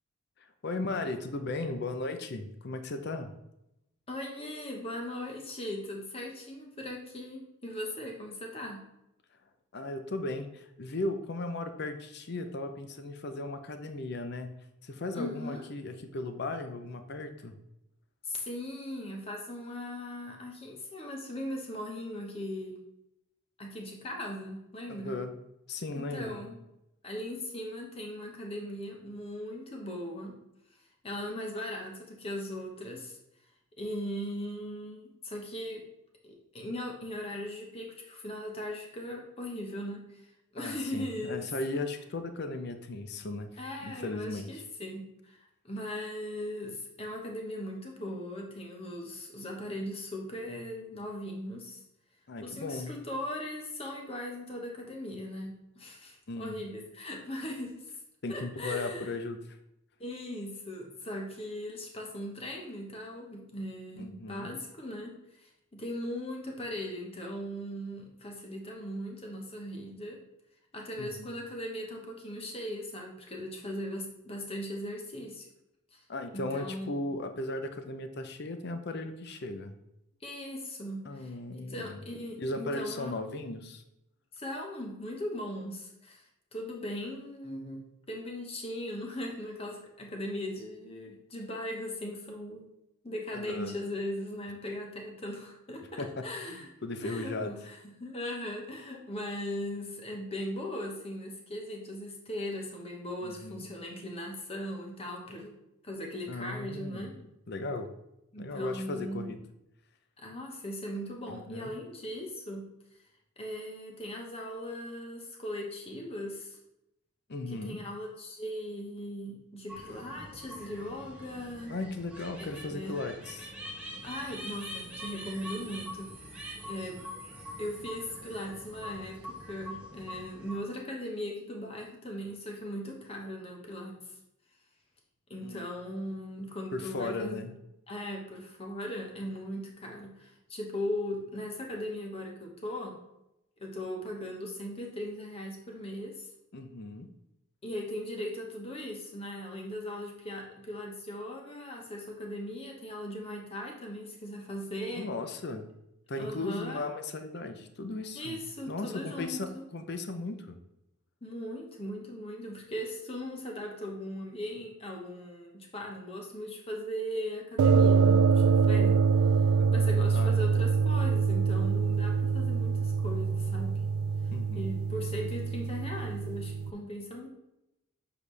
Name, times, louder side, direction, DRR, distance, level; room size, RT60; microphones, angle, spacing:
voice 1, 0.4-3.3 9.7-14.5 14.8-17.6 24.9-25.3 25.7-26.4 40.6-43.5 43.8-44.6 52.3-52.9 56.3-56.6 58.2-59.4 64.0-64.5 71.0-71.3 76.1-79.8 81.0-82.0 82.4-83.8 93.3-93.7 96.0-97.5 103.2-103.7 106.3-107.9 108.4-109.4 111.3-111.7 117.3-117.8 121.7-123.5 135.4-135.7 136.7-137.5 146.5-147.1 154.9-155.7 156.1-160.6 169.6-170.4 174.3-174.7, left 2 dB, 50° left, 8 dB, 0.6 m, -37 dB
voice 2, 4.1-8.8 15.1-15.7 18.2-22.8 23.6-25.2 25.9-26.6 27.0-30.3 31.0-33.2 33.8-35.8 36.2-40.3 40.5-41.4 43.6-51.8 52.4-57.8 58.3-59.2 60.0-70.2 70.7-75.5 75.9-76.0 76.3-77.1 80.2-83.1 84.3-86.2 86.5-92.7 93.0-96.7 97.0-105.6 105.8-107.1 108.3-109.3 110.2-112.7 113.4-116.6 117.5-121.7 122.7-123.0 124.0-126.1 126.7-127.0 127.6-134.2 135.3-137.4 137.9-142.9 143.6-146.3 147.6-155.1 156.2-156.8 158.1-159.6 161.2-173.7 174.5-177.3, left 1 dB, 25° left, 1 dB, 1.1 m, -39 dB
sound 1, 119.7-130.6, equal, 5° right, 1.0 m, -44 dB
sound 2, 167.6-176.7, right 5 dB, 80° right, 0.3 m, -25 dB
7.2 x 4.9 x 3.3 m, 0.85 s
head